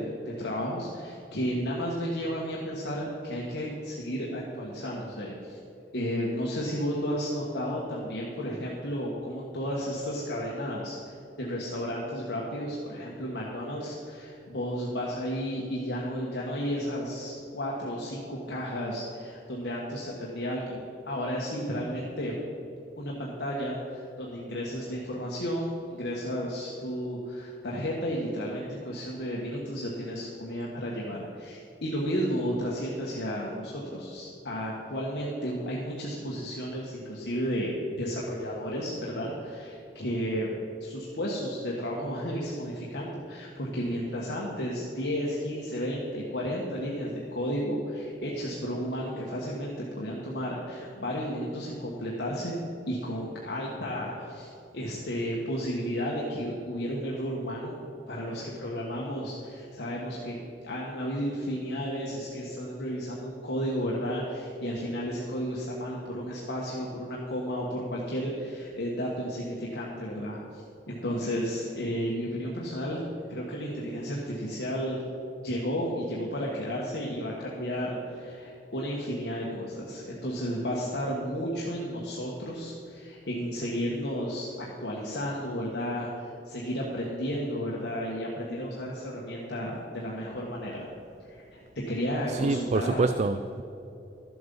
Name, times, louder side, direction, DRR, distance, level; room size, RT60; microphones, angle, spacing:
voice 1, 0.0-5.6 5.9-22.4 23.0-40.5 40.8-52.6 52.9-57.7 58.1-60.3 60.6-70.6 70.9-75.1 75.4-90.9 91.3-91.6 91.9-93.0, equal, 70° left, -4 dB, 1.4 m, -33 dB
voice 2, 92.3-93.6, right 3 dB, 40° right, 10 dB, 0.3 m, -26 dB
13.0 x 7.7 x 5.4 m, 2.8 s
head